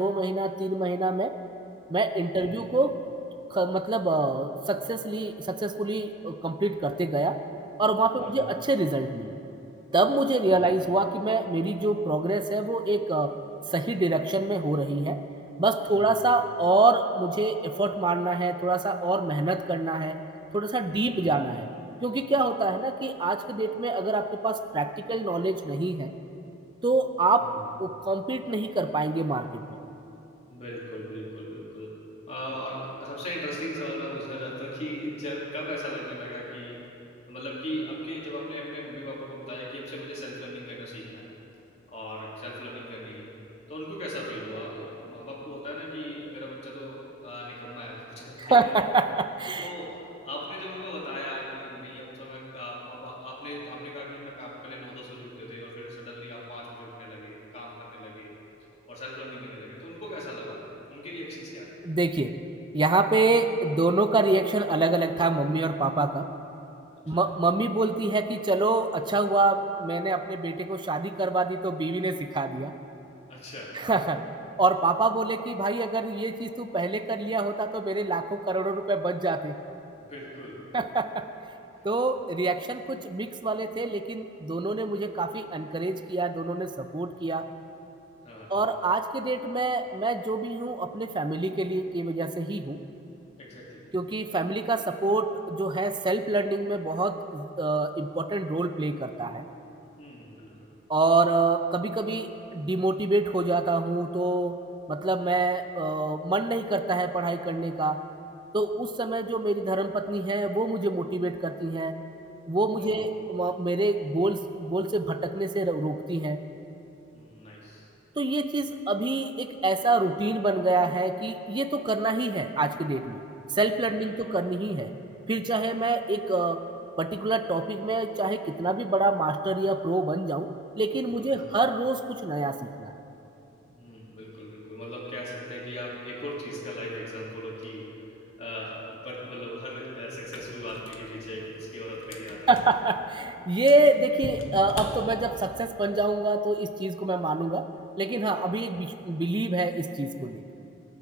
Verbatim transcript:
दो महीना तीन महीना में मैं इंटरव्यू को ख मतलब सक्सेसली सक्सेसफुली कंप्लीट करते गया और वहाँ पे मुझे अच्छे रिज़ल्ट मिले। तब मुझे रियलाइज़ हुआ कि मैं मेरी जो प्रोग्रेस है वो एक अ, सही डायरेक्शन में हो रही है। बस थोड़ा-सा और मुझे एफ़र्ट मारना है, थोड़ा-सा और मेहनत करना है, थोड़ा-सा डीप जाना है। क्योंकि क्या होता है ना कि आज के डेट में अगर आपके पास प्रैक्टिकल नॉलेज नहीं है, तो आप वो कॉम्पीट नहीं कर पाएँगे मार्केट में। बिल्कुल, बिल्कुल, बिल्कुल। अ, और सबसे इंटरेस्टिंग सवाल मैं पूछना चाहता हूँ कि जब कब ऐसा लगने लगा कि मतलब कि आपके जब आपने अपने मम्मी-पापा को बताया कि अब से मुझे सेल्फ लर्निंग करना सीखना है और सेल्फ लर्निंग करनी है, तो उनको कैसा फ़ील हुआ? अ, माँ-बाप को होता है ना कि मेरा बच्चा तो अ, निकम्मा है, तो कुछ करता ही नहीं है। तो आपने जब उनको बताया कि नहीं अब तो मैं अ, अब आपने आपने कहा कि मैं आप पहले नौ दस बजे उठते थे और फिर सडनली आप पाँच बजे उठने लगे, काम करने लगे और सेल्फ लर्निंग करने लगे, तो उनको कैसा लगा? उनके रिएक्शंस क्या थे? देखिए, यहाँ पे दोनों का रिएक्शन अलग-अलग था मम्मी और पापा का। म अच्छा। मम्मी बोलती है कि चलो अच्छा हुआ मैंने अपने बेटे को शादी करवा दी तो बीवी ने सिखा दिया। अच्छा। और पापा बोले कि भाई अगर ये चीज़ तू पहले कर लिया होता तो मेरे लाखों करोड़ों रुपए बच जाते। बिल्कुल। तो रिएक्शन कुछ मिक्स वाले थे लेकिन दोनों ने मुझे काफ़ी एनकरेज किया, दोनों ने सपोर्ट किया। हाँ, और आज के डेट में मैं जो भी हूँ अपने फैमिली के लिए की वजह से ही हूँ। एग्ज़ैक्टली। क्योंकि फैमिली का सपोर्ट जो है सेल्फ लर्निंग में बहुत अ, इम्पोर्टेंट रोल प्ले करता है। हुँ, बिल्कुल। और कभी-कभी डिमोटिवेट हो जाता हूँ तो मतलब मैं अ, मन नहीं करता है पढ़ाई करने का, तो उस समय जो मेरी धर्मपत्नी है वो मुझे मोटिवेट करती हैं। वो मुझे म मेरे गोल्स गोल से भटकने से र रोकती हैं। नाइस। तो ये चीज़ अभी एक ऐसा रूटीन बन गया है कि ये तो करना ही है आज की डेट में। सेल्फ लर्निंग तो करनी ही है। फिर चाहे मैं एक पर्टिकुलर टॉपिक में चाहे कितना भी बड़ा मास्टर या प्रो बन जाऊँ, लेकिन मुझे हर रोज़ कुछ नया सीखना है। हुँ, बिल्कुल, बिल्कुल। मतलब कह सकते हैं कि आप एक और चीज़ का लाइव एग्ज़ाम्पल हो कि अ, पर मतलब हर अ, सक्सेसफुल आदमी के पीछे एक उसकी औरत का ही हाथ है। ये देखिए अ, अब तो मैं जब सक्सेस बन जाऊँगा तो इस चीज़ को मैं मानूँगा। लेकिन हाँ, अभी एक बिश बिलीव है इस चीज़ को लेके।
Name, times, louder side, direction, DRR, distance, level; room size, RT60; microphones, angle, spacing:
voice 1, 0.0-1.3 1.9-3.0 3.5-7.4 7.8-9.4 9.9-13.3 13.7-15.2 15.6-20.2 20.5-21.7 22.0-26.1 26.8-27.5 27.8-29.8 48.4-49.8 61.8-62.4 62.7-66.3 67.1-72.7 73.7-74.2 74.6-79.5 80.7-81.3 81.8-87.5 88.5-92.8 93.9-99.4 100.9-104.6 104.9-108.0 108.5-111.9 112.5-116.4 118.2-123.2 123.5-124.9 125.3-126.7 127.0-130.5 130.8-132.9 142.5-147.7 148.0-150.4, right 2 dB, 25° right, 9 dB, 0.5 m, -26 dB
voice 2, 8.2-8.5 10.5-10.7 15.9-16.2 21.1-21.3 27.4-27.6 30.5-36.9 37.3-41.3 41.9-43.3 43.7-48.7 49.6-58.3 58.9-60.6 60.9-61.7 67.1-67.3 73.3-73.8 80.0-80.6 81.7-81.9 88.2-88.5 93.4-93.8 100.0-100.7 112.8-113.1 117.1-117.9 124.0-124.3 131.1-131.6 133.6-138.0 138.4-142.5, equal, 35° left, -4 dB, 2.8 m, -38 dB
sound 1, 140.2-145.7, left 2 dB, 90° left, 1.3 m, -42 dB
23.5 x 8.2 x 4.8 m, 3.0 s
head